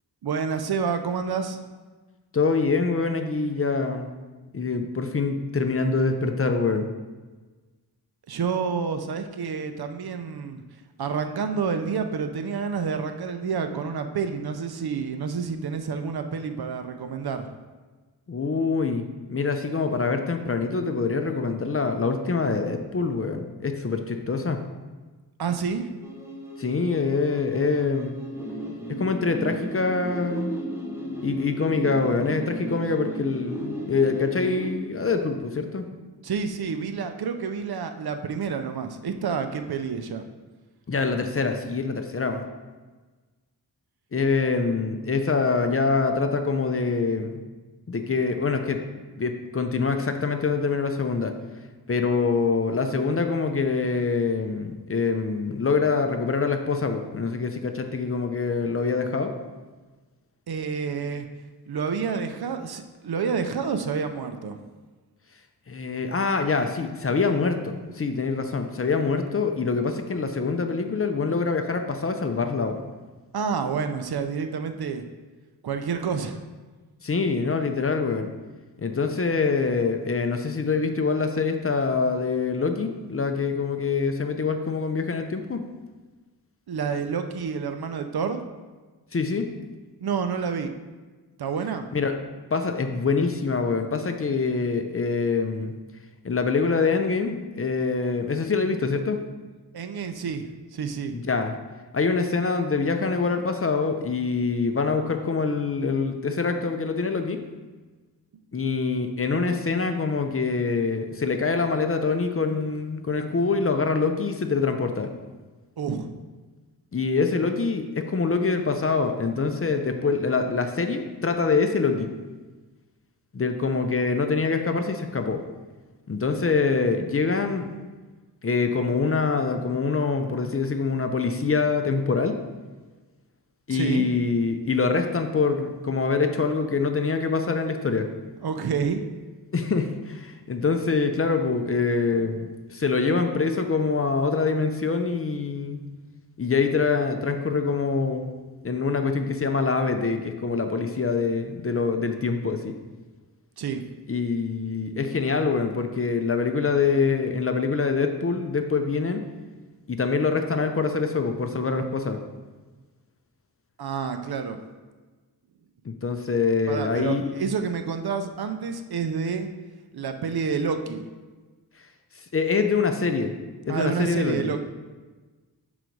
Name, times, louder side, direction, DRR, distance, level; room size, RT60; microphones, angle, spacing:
voice 1, 0.2-1.6 8.3-10.6 11.0-17.5 25.4-25.9 36.2-40.2 60.5-61.3 61.7-64.6 73.3-75.0 75.6-76.4 86.7-88.4 90.0-90.7 91.4-91.9 99.7-100.4 100.7-101.2 115.8-116.1 133.7-134.1 138.4-139.0 153.6-153.8 163.8-164.6 166.7-169.5 169.9-171.0 173.7-174.6, right 6 dB, 65° right, 8 dB, 0.6 m, -28 dB
voice 2, 2.3-4.1 4.5-6.9 18.3-19.0 19.3-24.6 26.6-28.2 28.9-30.6 31.2-35.8 40.9-42.4 44.1-47.4 47.9-48.8 49.2-51.3 51.9-59.3 65.7-72.8 77.0-78.3 78.8-85.6 89.1-89.5 91.9-92.1 92.5-95.7 96.2-99.2 101.2-101.6 101.9-107.4 108.5-115.1 116.9-122.1 123.3-125.4 126.1-127.7 128.4-132.3 133.7-138.1 139.5-145.8 146.4-148.3 148.6-152.7 154.1-159.2 159.9-162.2 165.8-167.2 172.3-173.3 173.7-174.6, left 4 dB, 35° left, 6 dB, 0.5 m, -25 dB
sound 1, 26.0-34.8, right 1 dB, 5° right, 0.8 m, -35 dB
6.1 x 4.0 x 4.5 m, 1.3 s
wide cardioid pair, 95°, 40 cm